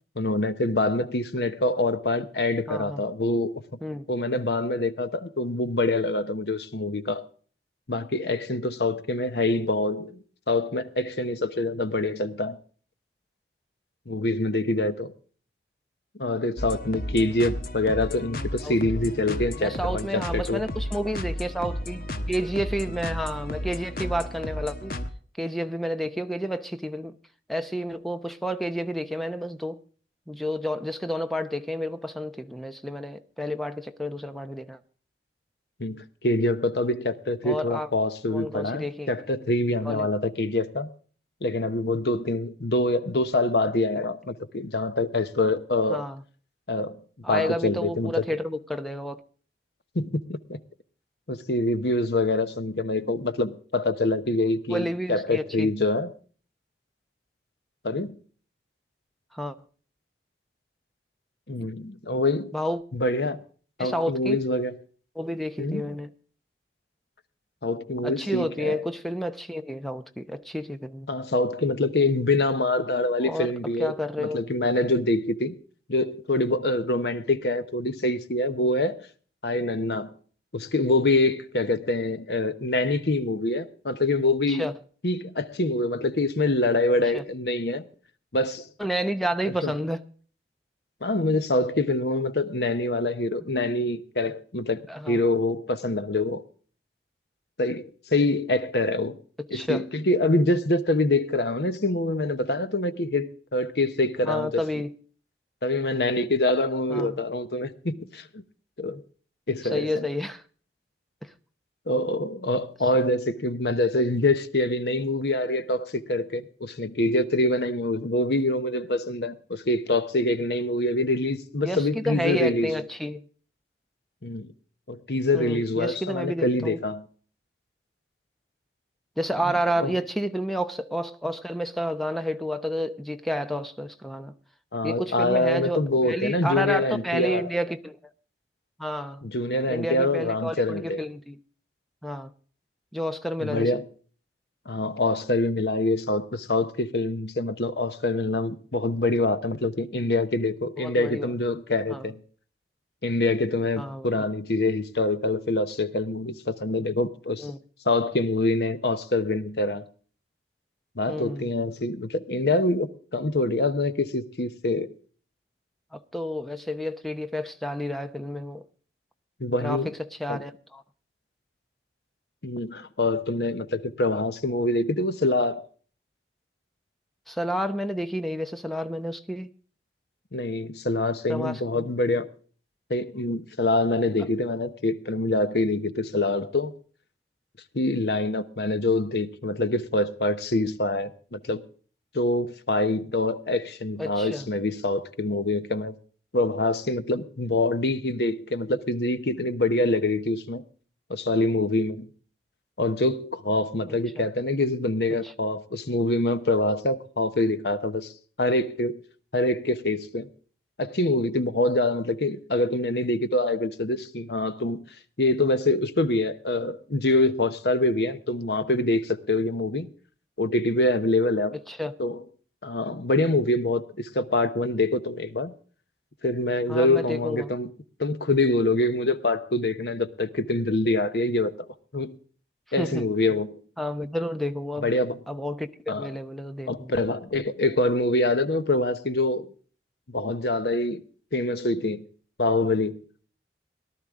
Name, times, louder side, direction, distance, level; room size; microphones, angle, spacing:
voice 1, 0.2-3.6 4.1-7.3 7.9-12.6 14.1-15.1 16.2-20.6 35.8-40.9 41.4-46.0 46.7-48.2 49.9-50.6 51.3-56.1 57.8-58.1 61.5-62.5 62.9-63.4 63.8-64.7 65.6-65.8 67.6-68.8 71.1-73.9 74.2-75.6 75.9-79.1 79.4-80.1 80.5-84.7 85.0-87.8 88.3-88.7 89.6-89.7 91.0-96.4 97.6-99.2 99.5-104.5 105.6-108.4 108.8-109.0 109.5-110.0 111.9-122.8 124.2-124.5 124.9-127.0 129.8-130.0 134.7-137.5 139.2-141.0 143.4-143.8 144.7-152.1 153.0-157.5 157.9-159.8 161.0-164.9 169.4-169.9 170.3-170.4 172.4-175.6 180.3-182.3 182.9-186.7 187.7-191.7 192.1-195.9 196.3-200.6 201.1-202.1 202.8-208.1 208.4-209.0 209.3-210.3 210.8-214.8 215.2-219.9 220.4-221.6 222.0-222.2 222.6-225.5 226.2-227.7 228.0-231.5 231.9-232.2 232.7-233.6 234.8-235.2 235.9-236.1 236.7-239.5 240.1-241.0 241.3-242.0 242.4-243.0, left 2 dB, 70° left, 1.0 m, -25 dB
voice 2, 2.7-3.0 3.8-4.1 18.6-18.8 19.6-24.9 25.4-27.2 27.5-29.8 30.3-34.8 37.4-37.9 38.3-39.2 39.8-40.1 44.0-44.1 45.9-46.2 47.2-49.2 54.7-55.7 59.3-59.6 61.6-61.7 62.5-62.8 63.8-64.4 65.2-66.1 68.0-71.1 73.2-74.5 84.5-84.7 87.1-87.2 88.8-90.0 94.9-95.2 99.4-99.9 104.3-105.0 106.9-107.2 109.6-110.4 111.2-111.3 121.6-123.3 125.3-126.8 129.2-134.3 134.8-138.0 138.8-139.2 139.7-141.4 142.0-142.3 142.9-143.8 150.8-151.3 151.9-152.1 153.8-154.1 157.4-157.6 161.1-161.5 165.9-168.7 169.6-170.8 177.3-179.5 181.3-181.9 194.0-194.5 203.8-204.2 205.1-205.3 221.5-222.0 226.7-227.5 232.8-233.1 233.8-234.9 235.3-236.9, equal, ahead, 0.7 m, -30 dB
sound 1, 16.6-25.1, left 1 dB, 55° left, 1.1 m, -33 dB
18.5 x 12.0 x 3.6 m
head